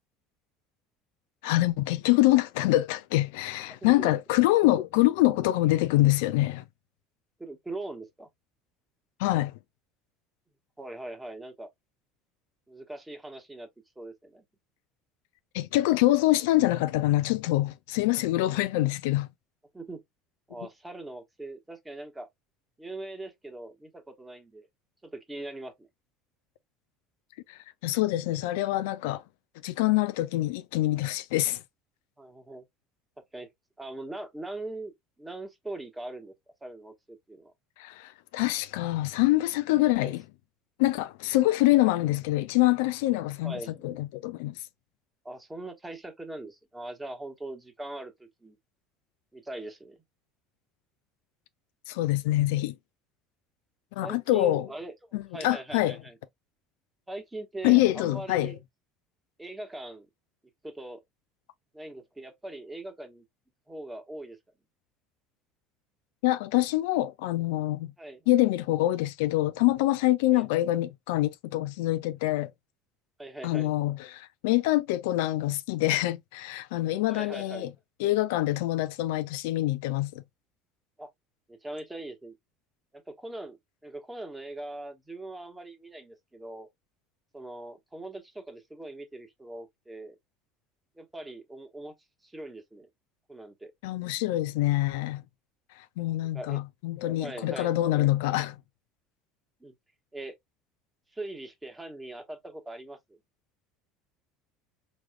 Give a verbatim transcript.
あ、でも結局どうなったんだったっけ？なんかクローンのクローンの子とかも出てくるんですよね。クロ、クローンですか？はい。はいはいはい。なんか、難しい話になってきそうですよね。結局共存したんじゃなかったかな。ちょっとすいません、うろ覚えなんですけど。あ、猿の惑星。確かになんか、有名ですけど、見たことないんで、ちょっと気になりますね。そうですね。それはなんか、時間のある時に一気に見てほしいです。はいはいはい。確かに。あ、もうな、何、何ストーリーかあるんですか？猿の惑星っていうのは。確かさんぶさくぐらい。なんか、すごい古いのもあるんですけど、一番新しいのが3部はい。作だったと思います。あ、そんな対策なんですね。あ、じゃあ本当時間あるとき見たいですね。そうですね、ぜひ。まあ、あ最近、あと、れ、うん、はいはいあ、はい。はいはいはい。最近っあ、いてえ、あどうぞ。んまりはい。映画館行くことないんですけど、やっぱり映画館に行く方が多いですかね。いや、私も、あの、はい。家で見る方が多いですけど、たまたま最近なんはい。か映画に館に行くことが続いてて、はいはいはい。あの、名探偵コナンが好きで、あの、未だはいはいはい。に映画館で友達と毎年見に行ってます。あ、めちゃめちゃいいですね。やっぱコナン、なんかコナンの映画、自分はあんまり見ないんですけど、その、友達とかですごい見てる人が多くて、やっぱりおも、面白いんですね。コナンって。いや、面白いですね。もうななんか、え、んか、本当にこれからはいはい。どうなるのか。うん。え、推理して犯人当たったことあります？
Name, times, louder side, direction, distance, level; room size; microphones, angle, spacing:
voice 1, 1.4-6.6 9.2-9.5 15.5-19.3 27.5-29.2 29.6-31.6 37.8-40.2 40.8-44.5 51.9-52.7 54.0-54.7 55.1-55.9 57.6-58.5 66.2-67.9 68.3-72.5 73.4-77.7 78.0-80.2 93.8-95.2 96.0-98.6, left 17 dB, 70° left, 0.3 m, -25 dB
voice 2, 3.8-4.1 7.4-8.3 10.8-11.7 12.7-13.7 14.0-14.4 19.7-20.0 20.5-22.3 22.8-24.7 25.0-25.9 32.2-32.7 33.3-33.5 33.8-36.3 36.6-37.5 40.0-40.1 43.4-43.9 45.2-48.6 49.3-50.0 54.0-54.9 55.3-56.2 57.1-58.5 59.4-60.1 60.6-61.0 61.7-63.2 63.7-64.4 68.0-68.2 70.3-70.5 73.2-73.7 77.1-77.7 81.0-81.1 81.5-82.4 82.9-83.6 83.8-86.7 87.3-90.1 91.0-91.9 92.2-92.9 93.3-93.7 96.3-96.6 97.2-97.7 99.6-99.7 100.1-100.3 101.1-103.2, right 2 dB, 10° right, 1.3 m, -41 dB
4.5 x 3.2 x 2.2 m
hypercardioid pair, 70°, 0 cm